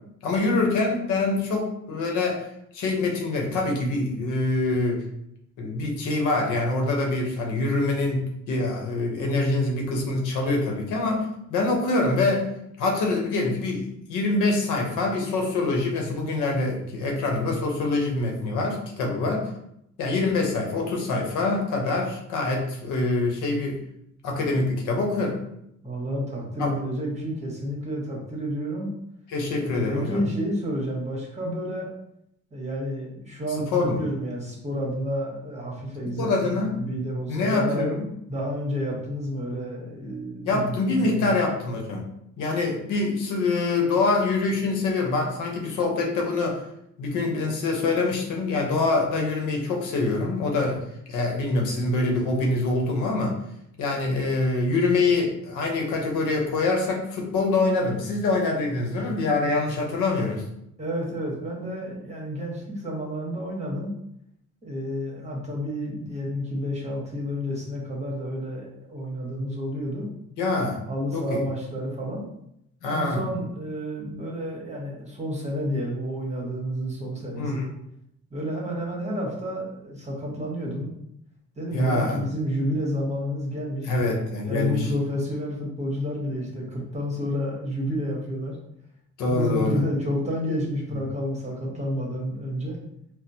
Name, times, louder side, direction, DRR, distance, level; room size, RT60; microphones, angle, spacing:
voice 1, 0.2-2.4 2.7-5.0 5.6-12.5 12.8-19.5 20.0-23.8 24.2-25.4 26.6-26.7 29.3-30.2 33.6-34.0 36.1-36.7 37.3-38.0 40.4-42.0 42.4-46.6 47.0-50.8 51.1-53.4 53.8-60.4 70.4-70.8 71.1-71.4 72.8-73.2 77.3-77.7 81.7-82.2 83.9-84.9 89.2-89.8, left 3 dB, 85° left, 1 dB, 0.8 m, -25 dB
voice 2, 25.8-28.9 29.6-31.9 32.5-37.8 38.3-41.3 60.8-63.9 64.6-70.1 70.9-72.3 72.8-77.6 78.3-80.9 81.6-83.9 84.5-88.6 89.3-92.8, equal, 25° right, -2 dB, 1.2 m, -30 dB
4.2 x 2.1 x 2.7 m, 0.77 s
cardioid pair, 90°, 30 cm